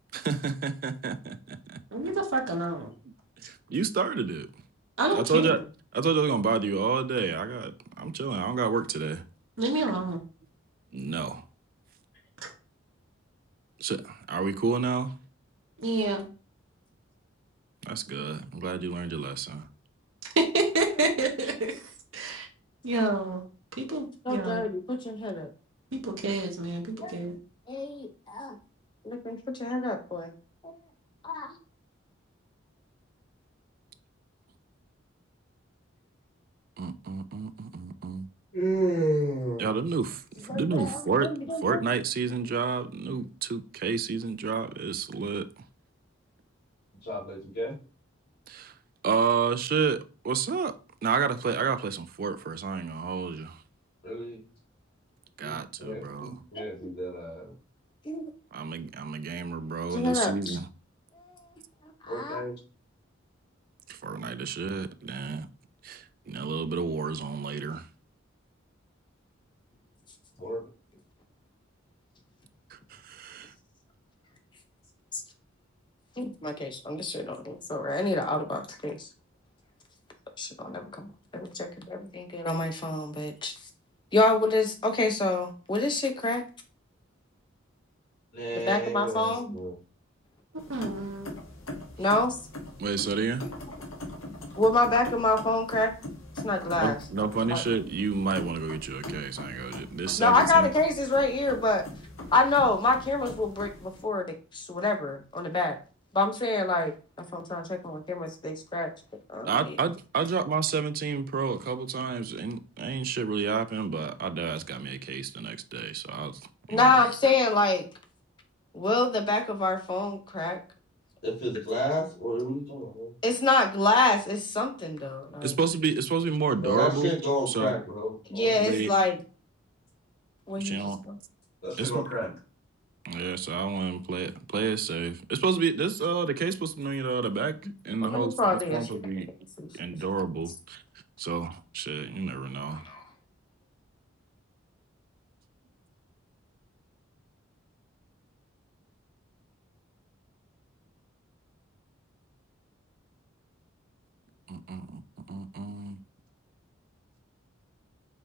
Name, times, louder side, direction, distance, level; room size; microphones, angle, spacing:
voice 1, 0.1-1.8 3.4-4.6 5.1-5.6 5.9-9.2 10.9-11.4 13.8-15.1 17.8-19.7 36.8-38.3 39.6-41.3 41.6-45.5 48.5-48.7 49.0-50.7 51.0-53.6 55.4-56.4 58.5-60.7 63.9-65.5 65.8-67.9 72.7-73.5 92.8-93.5 96.8-100.7 109.4-117.0 125.4-127.2 127.5-127.7 128.6-128.9 130.6-131.0 131.8-132.1 133.0-137.6 137.8-139.3 139.7-140.8 141.2-142.8 154.5-155.0 155.3-156.0, right 5 dB, 45° right, 0.3 m, -30 dB
voice 2, 1.9-2.9 5.0-5.6 9.6-10.2 15.8-16.3 20.4-21.8 22.1-22.5 22.8-23.4 23.8-24.6 25.9-27.4 90.7-91.3, right 2 dB, 70° right, 1.0 m, -28 dB
voice 3, 24.3-25.5 27.0-27.1 27.7-28.6 29.0-30.3 30.6-30.7 31.2-31.5 40.5-41.8 56.6-56.9 58.1-58.2 59.9-60.6 61.2-61.4 62.0-62.4 75.1-75.2 76.2-79.1 80.4-83.5 84.1-86.4 88.5-89.5 92.0-92.3 94.6-95.9 96.4-97.0 97.5-97.6 100.2-101.8 102.3-105.8 106.1-108.9 109.3-109.7 116.7-117.9 118.7-120.6 123.2-125.5 128.3-129.2 130.5-130.8 131.1-131.2 138.0-138.9 139.2-139.3 139.6-139.7 142.8-143.0, left 2 dB, 20° left, 0.6 m, -27 dB
voice 4, 38.5-39.8 47.0-47.8 54.0-54.4 55.4-57.5 62.1-62.6 70.4-70.6 88.3-89.7 121.2-123.1 126.6-128.6 131.6-132.3, right 1 dB, 50° left, 2.0 m, -31 dB
sound 1, 90.6-104.0, left 1 dB, 85° left, 1.1 m, -42 dB
5.4 x 3.1 x 2.7 m
head